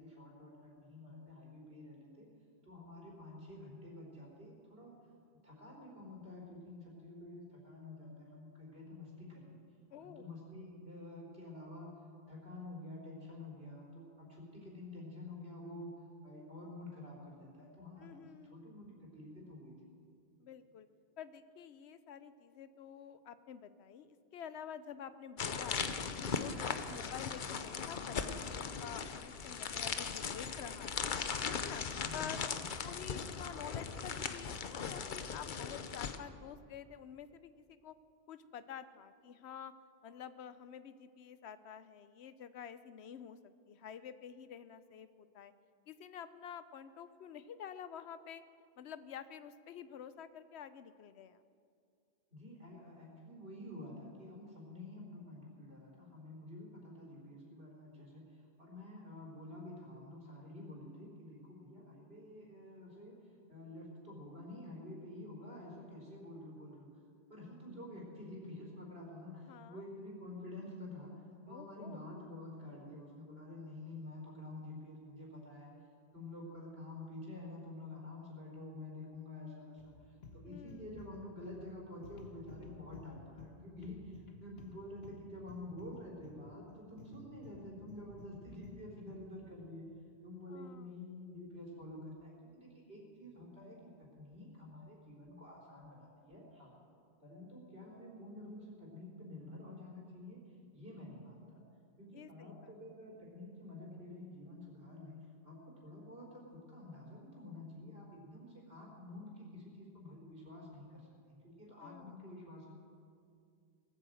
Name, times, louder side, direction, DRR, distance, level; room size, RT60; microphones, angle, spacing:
voice 1, 0.0-2.3 2.6-4.9 5.4-9.6 10.0-11.9 12.3-16.0 16.2-19.7 32.0-32.3 52.3-63.2 63.5-66.9 67.3-75.7 76.1-89.9 90.2-96.7 97.2-100.4 100.7-101.6 102.0-112.7, left 1 dB, 70° right, -3 dB, 3.9 m, -49 dB
voice 2, 9.9-10.3 18.0-18.6 20.4-20.9 21.2-25.8 26.2-31.2 31.6-31.8 32.1-32.5 32.8-37.9 38.3-39.7 40.0-45.5 45.9-48.4 48.8-51.4 69.5-69.8 71.5-72.0 80.5-81.0 90.5-90.9 102.1-102.5 111.8-112.2, left 8 dB, 85° left, 13 dB, 1.0 m, -49 dB
sound 1, 25.4-36.2, left 6 dB, 55° left, 0.9 m, -39 dB
sound 2, 79.8-89.3, left 4 dB, 70° left, 1.6 m, -55 dB
18.5 x 8.8 x 7.7 m, 2.4 s
omnidirectional pair, 1.1 m